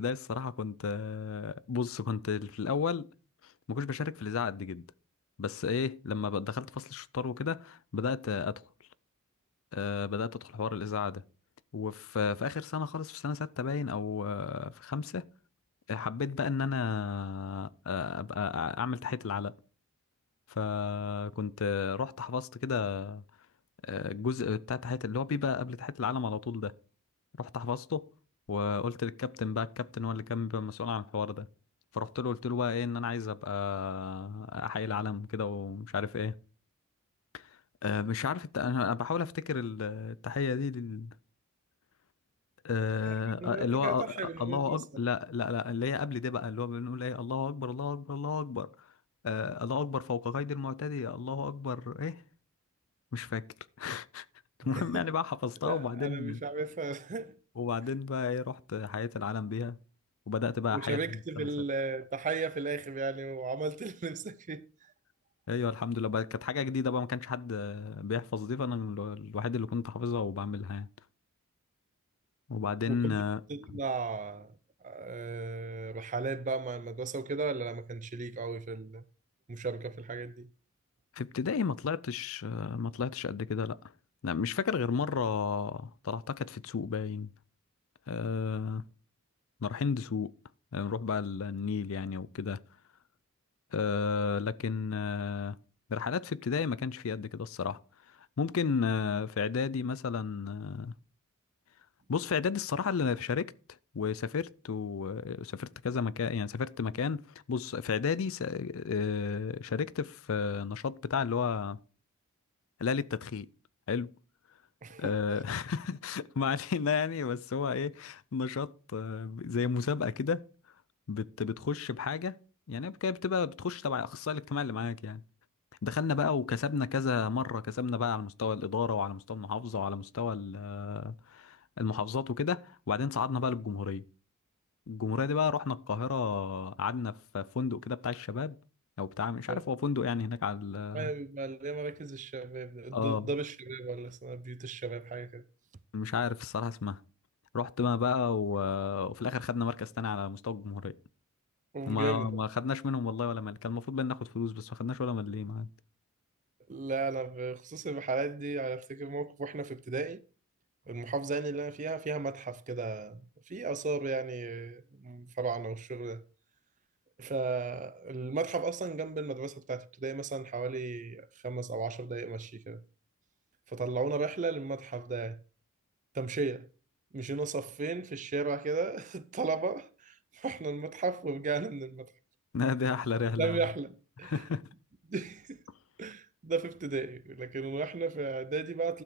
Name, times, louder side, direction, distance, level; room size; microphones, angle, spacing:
voice 1, 0.0-3.1 3.7-4.8 5.4-8.6 9.7-11.2 11.7-15.2 15.9-19.5 20.5-23.2 23.8-26.7 27.4-28.0 28.5-31.5 31.9-36.3 37.3-37.4 37.8-41.1 42.6-48.7 49.2-52.2 53.1-53.4 53.8-54.2 54.6-56.4 57.6-59.8 60.3-61.5 65.5-70.9 72.5-73.4 73.7-73.8 81.2-83.8 84.2-87.3 88.1-88.8 89.6-90.3 90.7-92.6 93.7-95.6 95.9-97.8 98.4-100.9 102.1-103.5 103.9-107.2 107.5-111.8 112.8-113.5 113.9-114.1 115.0-120.4 121.1-122.4 122.7-125.2 125.8-134.0 134.9-138.6 139.0-141.1 142.9-143.3 145.9-147.0 147.5-150.9 151.9-155.7 182.5-183.6 184.2-184.6, left 6 dB, 70° left, 0.5 m, -32 dB
voice 2, 43.1-44.8 54.7-55.0 55.6-57.4 60.7-64.6 72.9-73.2 73.5-74.5 74.8-79.0 79.5-80.5 114.8-115.1 139.5-139.6 140.9-145.4 151.7-152.3 156.7-160.2 160.9-163.2 163.5-166.2 167.2-172.8 173.7-175.4 176.1-176.7 177.1-182.1 183.4-183.9 184.2-184.3 185.1-185.6 186.0-189.0, right 3 dB, 35° right, 0.5 m, -35 dB
12.0 x 7.2 x 4.5 m
head